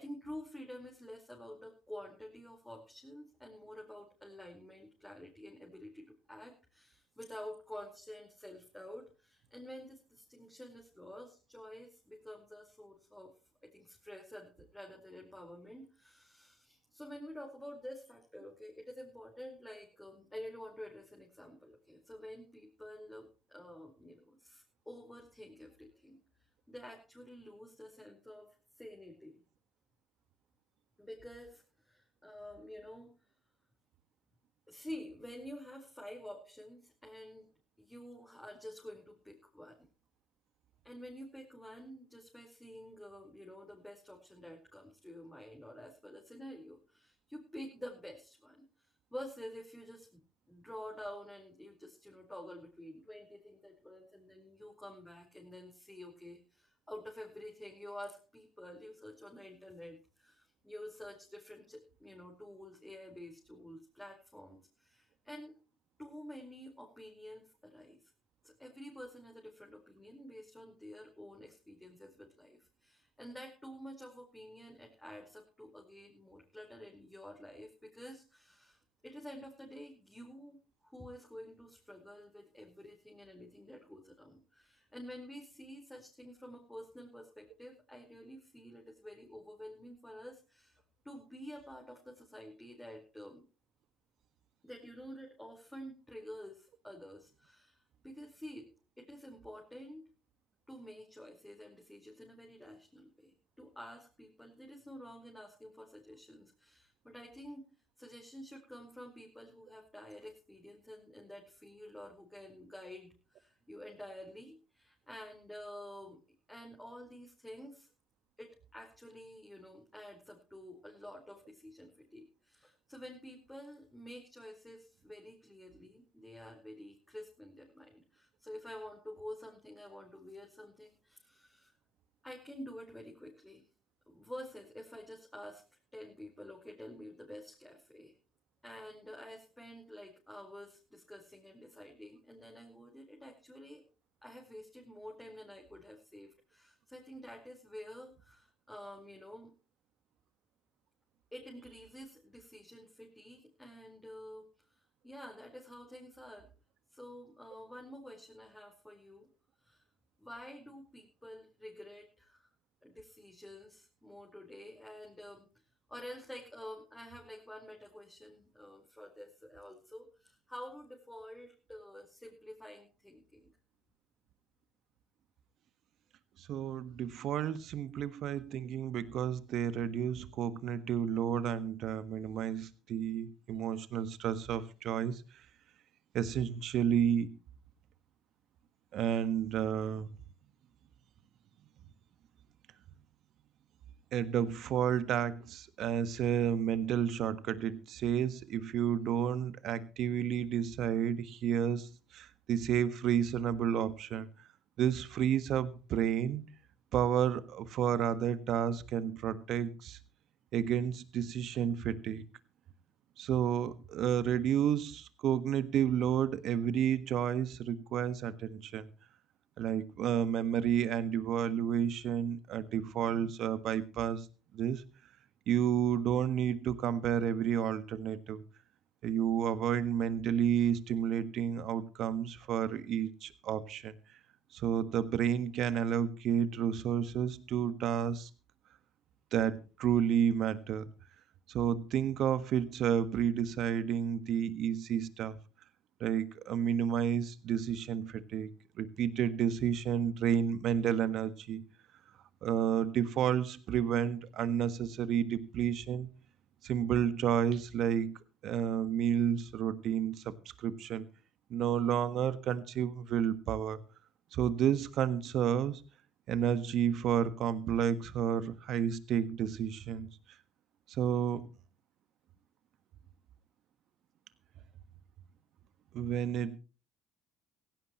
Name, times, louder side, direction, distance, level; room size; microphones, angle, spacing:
voice 1, 0.0-26.2 26.7-29.4 31.0-33.1 34.7-37.5 37.8-39.9 40.8-48.6 49.1-65.5 66.0-68.0 68.4-93.5 94.6-97.8 98.0-98.7 99.0-100.0 100.7-116.2 116.5-117.9 118.4-131.7 132.2-133.7 134.1-135.6 135.9-138.1 138.6-143.8 144.2-149.6 151.3-154.4 155.0-156.5 156.9-159.3 159.6-159.8 160.2-162.5 162.8-165.5 165.9-173.5, equal, 5° left, 4.7 m, -50 dB
voice 2, 176.5-185.2 186.1-187.4 188.9-190.1 194.1-201.9 202.1-204.3 204.8-206.5 206.9-210.0 210.5-212.2 213.2-218.9 219.6-224.3 224.5-224.8 225.5-228.4 229.0-233.9 234.5-238.3 239.3-240.9 241.5-245.4 246.0-248.5 248.8-251.6 252.4-256.1 256.6-258.2 258.4-260.2 260.6-261.1 261.5-263.8 264.3-265.8 266.3-270.1 270.9-271.5 275.9-276.6, right 9 dB, 65° right, 1.5 m, -31 dB
16.5 x 16.0 x 3.1 m
supercardioid pair, 70°, 0 cm